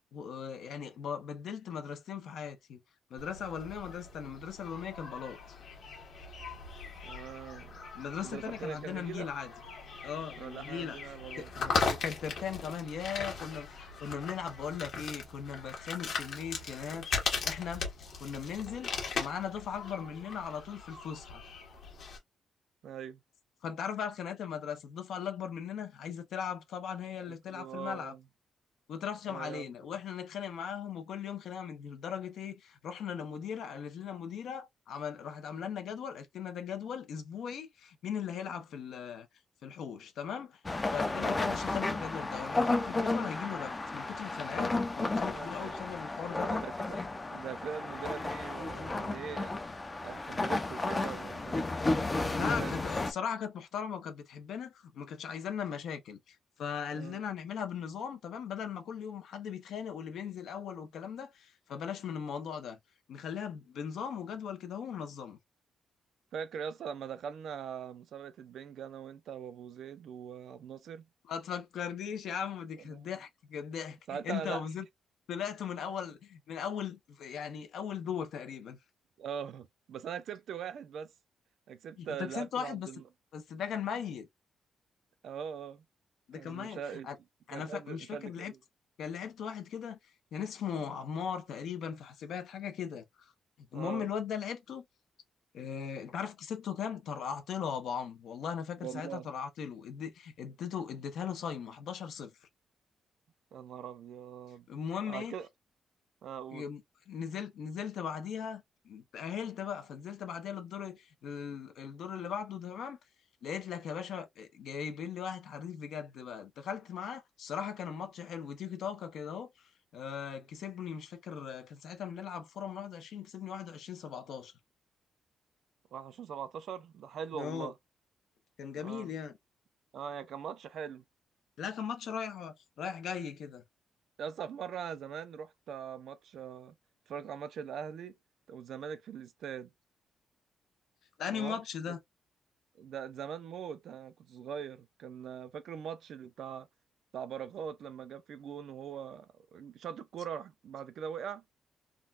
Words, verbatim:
و- يعني ب- بدلت مدرستين في حياتي، مدرسة أولانية ومدرسة تانية. المدرسة الأولانية كان بلاط، اه. المدرسة المدرسة التانية كان التانية كانت عندنا نجيل نجيلة. عادي. اه اه، لا احنا نجيلة. عندنا ك- بلاط. كان ترتان كمان، يا كنا كنا بنلعب. بقول لك ايه، كنا بنتخانق كمية خناقات. احنا كنا بننزل ومعانا دفعة أكبر مننا على طول في الفسحة. ايوه. فأنت عارف بقى خناقات المدرسة، الدفعة اللي أكبر مننا عايزة تلعب، طبعا هي اللي تلعب في الملعب اه وترخم اه. علينا، واحنا نتخانق معاهم. وكل يوم خناقه من دي، لدرجه ايه، رحنا للمديره، قالت لنا المديره، عمل راحت عامله لنا جدول، قالت لنا ده جدول اسبوعي مين اللي هيلعب في ال- في الحوش، تمام. فقلت لها ماشي، خدنا الجدول ده، واللي هيلعب في الجدول هيجي له رابط. من كتر الخناقات اتخانقوا كتير قوي بسبب الحوار ده. ده تلاقي المديرة دي يعني ايه، اتحملته وكده ولا كانت عادي؟ لا كانت الصراحه كانت محترمه وكانت بتحبنا وما كانتش عايزه لنا مشاكل. فقالت اه. لنا هنعملها بالنظام، تمام، بدل ما كل يوم حد بيتخانق واللي بينزل اول والكلام ده. فبلاش من الموضوع ده، نخليها بنظام وجدول كده هو منظمه. فاكر يا اسطى لما دخلنا مسابقة البنج انا وانت وابو زيد وابو ناصر؟ ما تفكرنيش يا عم، دي كانت ضحك، كانت ضحك ساعتها انت لا. وزيد. طلعتوا من اول من اول يعني اول دور تقريبا. اه بس انا كسبت واحد بس. انا كسبت، انت كسبت لعبت مع واحد عبد بس، الن... بس ده كان ميت. اه اه. ده كان مش ميت. ه- انا أنا كان فا... قد مش مش فاكر قد كده. لعبت. كان لعبت واحد كده، كان اسمه عمار تقريبا، في حاسبات حاجه كده. المهم اه الواد ده لعبته. آه، انت عارف كسبته كام؟ طرقعت له يا ابو عمرو، والله انا فاكر ساعتها والله. طرقعت له، ادي- اديته اديتها له صايمه حداشر صفر. يا نهار ابيض. المهم على ايه، كده. اه اقول. نزلت نزلت بعديها، تأهلت بقى، فنزلت بعديها للدور ال- الدور اللي بعده، تمام. لقيت لك يا باشا جايبين لي واحد حريف بجد بقى، دخلت معاه الصراحة كان الماتش حلو، تيكي تاكا كده اهو. آه، كسبني، مش فاكر، آه، كان ساعتها بنلعب فورة من واحد وعشرين، كسبني واحد وعشرين سبعتاشر. واحد وعشرين سبعتاشر ده حلو اه، والله. كان جميل اه يعني. اه، يعني كان ماتش حلو. لا كان ماتش رايح رايح جاي كده. يا اسطى في مرة زمان رحت آه، ماتش آه، اتفرجت على ماتش الأهلي والزمالك في الاستاد. ده انهي تمام. ماتش ده؟ ده زمان موت، أنا كنت صغير. كان آه، فاكر الماتش اللي بتاع بتاع بركات لما جاب فيه جون وهو شاط الكورة راح بعد كده وقع.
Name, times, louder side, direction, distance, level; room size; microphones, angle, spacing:
voice 1, 0.1-2.8 3.1-5.4 7.9-9.5 10.0-11.0 11.6-17.8 18.2-21.4 23.6-28.1 28.9-39.3 39.6-40.6 40.9-46.5 52.3-62.8 63.1-65.4 71.3-74.9 75.3-78.8 82.0-82.9 83.3-84.3 86.3-86.8 87.0-87.2 87.5-88.5 89.0-90.0 90.3-93.3 93.7-94.8 95.5-102.3 104.7-105.3 106.5-106.8 107.1-113.0 113.4-124.5 127.3-127.7 128.6-129.3 131.6-133.6 141.2-142.0, left 7 dB, 75° left, 0.8 m, -39 dB
sound 1, 3.2-22.2, left 4 dB, 55° left, 1.2 m, -39 dB
voice 2, 7.0-7.7 8.2-9.3 10.4-11.7 22.8-23.2 27.3-28.2 29.3-29.7 45.3-45.8 46.4-47.0 47.3-49.5 50.0-51.6 52.2-52.8 56.9-57.2 66.3-71.1 72.8-73.1 74.1-74.6 79.2-81.1 81.7-83.0 85.2-85.8 86.3-87.1 87.5-88.6 93.7-94.1 98.8-99.3 103.5-104.7 105.0-105.5 106.2-106.7 125.9-127.8 128.7-129.1 129.9-131.0 134.2-136.7 137.1-138.1 138.5-139.7 141.3-141.6 141.9-142.0 142.8-146.7 147.1-151.4, right 8 dB, 65° right, 0.5 m, -42 dB
sound 2, 40.7-53.1, left 2 dB, 20° left, 0.5 m, -33 dB
3.7 x 2.2 x 2.4 m
cardioid pair, 155°, 0 cm